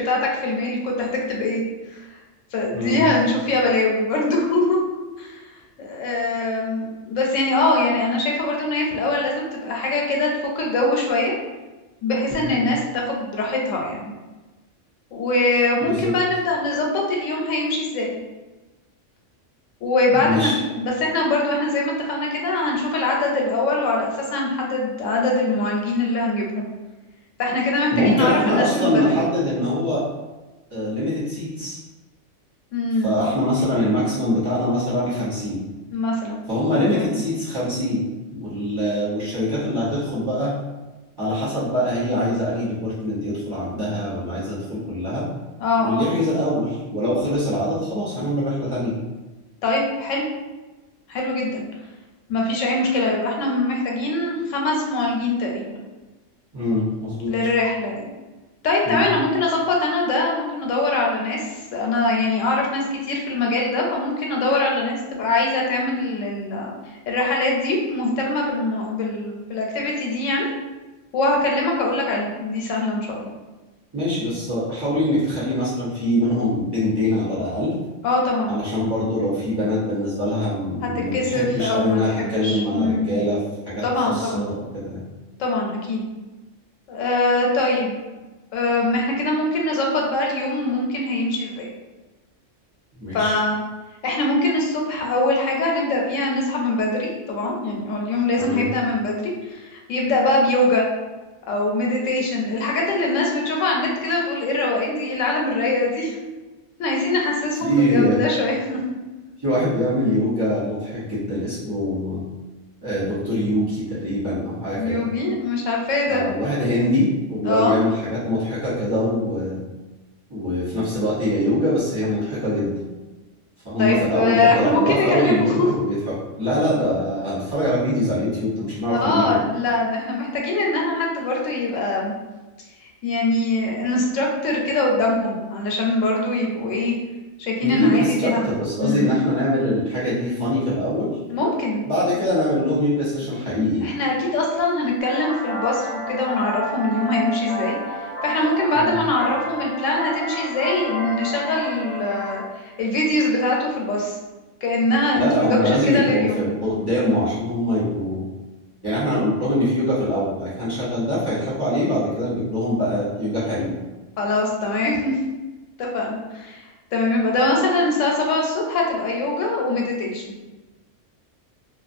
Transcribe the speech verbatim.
بتاعتك في الميل كنت هتكتب ايه؟ فدي إمم. هنشوف فيها بلاوي برضه. آمم، بس يعني آه، يعني أنا شايفة برضه إن هي في الأول لازم تبقى حاجة كده تفُك الجو شوية، بحيث إن الناس تاخد راحتها يعني. وممكن بقى بالضبط. نبدأ نضبّط اليوم هيمشي إزاي. وبعد ما ماشي. ن بس إحنا برضه إحنا زي ما اتفقنا كده هنشوف العدد الأول، وعلى أساسها هنحدد عدد المعالجين اللي هنجيبهم. فإحنا كده محتاجين ممكن نعرف احنا الناس من اصلا بدري. نحدد ان هو ليميتد سيتس، إمم، فاحنا مثلا الماكسيموم بتاعنا مثلا خمسين، مثلًا. فهم ليميتد سيتس خمسين، وال... والشركات اللي هتدخل بقى على حسب بقى هي عايزة انهي ديبارتمنت يدخل عندها ولا عايزة تدخل كلها، آه، واللي آه. يحجز الأول، ولو خلص العدد خلاص هنعمل رحلة تانية. طيب حلو، حلو جدًا. ما فيش أي مشكلة، يبقى إحنا محتاجين خمس معالجين تقريبًا امم مظبوط. للرحلة دي. طيب تمام، امم أنا ممكن أضبّط أنا ده، ممكن أدوّر على ناس، أنا يعني أعرف ناس كتير في المجال ده، فممكن أدوّر على ناس تبقى عايزة تعمل ال الرحلات دي، مهتمة بالم بال بالactivity دي يعني، وهاكلمك أقول لك عليهم، دي سهلة إن شاء الله. ماشي، بس حاولي انك تخلي مثلا في منهم بنتين على الأقل، آه طبعًا. علشان برضو لو في بنات بالنسبة لها م- ما هتتكسف بتحبش أو قوي ما انها تتكلم تحبش. مع إمم. رجالة في حاجات طبعًا، طبعًا، خاصة وكده يعني. طبعًا أكيد. آآ طيب، آمم إحنا كده ممكن نضبّط بقى اليوم ممكن هيمشي إزاي. ماشي. فإحنا ممكن الصبح أول حاجة نبدأ بيها نصحى من بدري طبعًا، يعني هو اليوم لازم ايوه. هيبدأ من بدري، يبدأ بقى بيوجا أو meditation، الحاجات اللي الناس بتشوفها على النت كده وتقول إيه الروقان دي، إيه العالم الرايقة دي. إحنا عايزين نحسسهم بالجو في ده شوية. في واحد بيعمل يوجا مضحك جدا اسمه آه، دكتور يوجي تقريبا او حاجة كده. يوجي؟ مش عارفاه إيه ده. آه، واحد هندي وبيقعد آه، يعمل حاجات مضحكة كده و... وفي نفس الوقت هي يوجا بس هي مضحكة جدا. فهم في طيب الأول آه، إحنا ممكن تقبلوا قوي نكلمه. اليوجا وبيضحكوا. لا لا، ده هنتفرج على فيديوز على اليوتيوب، ده مش هنعرف نعمله. آه، لأ ده إحنا محتاجين إنها حد برضه يبقى يعني instructor كده قدامهم، علشان برضه يبقوا إيه، شايفين إن في عادي دي انستراكتور، بس قصدي ان إمم. احنا نعمل الحاجة دي فاني في الأول، ممكن. بعد كده نعمل لهم يوجا سيشن حقيقي يعني. إحنا أكيد أصلًا هنتكلم في الباص وكده ونعرّفهم اليوم هيمشي إزاي، فإحنا ممكن بعد ما مم. نعرّفهم الplan هتمشي إزاي، نشغّل الفيديوز بتاعته في الباص، كأنها لا لا، هم introduction لازم كده يبقوا في لليوم. قدامه عشان هم يبقوا، يعني احنا هنقول لهم ان في يوجا في الاول، بعد كده هنشغل ده فيضحكوا عليه، بعد كده نجيب لهم بقى يوجا حقيقي. خلاص تمام. اتفقنا. تمام، يبقى ده مثلًا الساعة سبعة الصبح هتبقى يوجا وmeditation.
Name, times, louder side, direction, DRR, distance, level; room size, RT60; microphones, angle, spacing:
voice 1, 0.0-1.6 1.9-2.1 2.5-4.8 5.2-5.4 5.8-10.3 10.5-11.3 12.0-14.0 15.1-18.2 19.8-26.7 27.4-29.0 32.7-33.2 35.9-36.4 36.9-37.1 45.6-46.1 49.6-50.2 51.1-51.6 52.3-55.7 57.2-58.1 58.6-66.7 67.1-70.5 71.1-73.3 78.0-78.6 80.8-83.1 83.8-84.5 85.4-86.0 86.9-88.0 88.5-91.7 93.1-93.6 94.0-100.8 101.5-106.2 106.8-109.0 114.7-116.2 117.4-117.8 122.1-122.2 123.8-125.7 128.9-132.1 133.0-137.0 137.4-139.1 141.3-141.8 143.8-154.2 154.6-156.5 164.2-165.2 165.8-170.3, left 2 dB, 90° left, -1 dB, 1.0 m, -22 dB
voice 2, 2.7-3.1 12.3-12.6 15.8-16.1 20.1-20.6 27.9-30.0 30.7-31.8 33.0-35.6 36.5-38.0 38.3-40.5 41.2-45.2 45.8-48.9 56.5-57.3 58.8-59.1 73.9-77.8 78.5-83.4 83.6-85.0 93.0-93.4 98.4-98.7 107.6-108.2 109.4-112.2 112.8-115.0 116.1-119.6 120.3-122.7 123.6-129.4 137.6-141.1 141.8-143.9 148.7-149.0 155.1-158.2 158.8-163.7, left 1 dB, 20° right, -11 dB, 0.8 m, -23 dB
sound 1, 145.0-152.5, equal, 40° left, 0.8 m, -31 dB
2.5 x 2.3 x 2.5 m, 1.2 s
omnidirectional pair, 1.3 m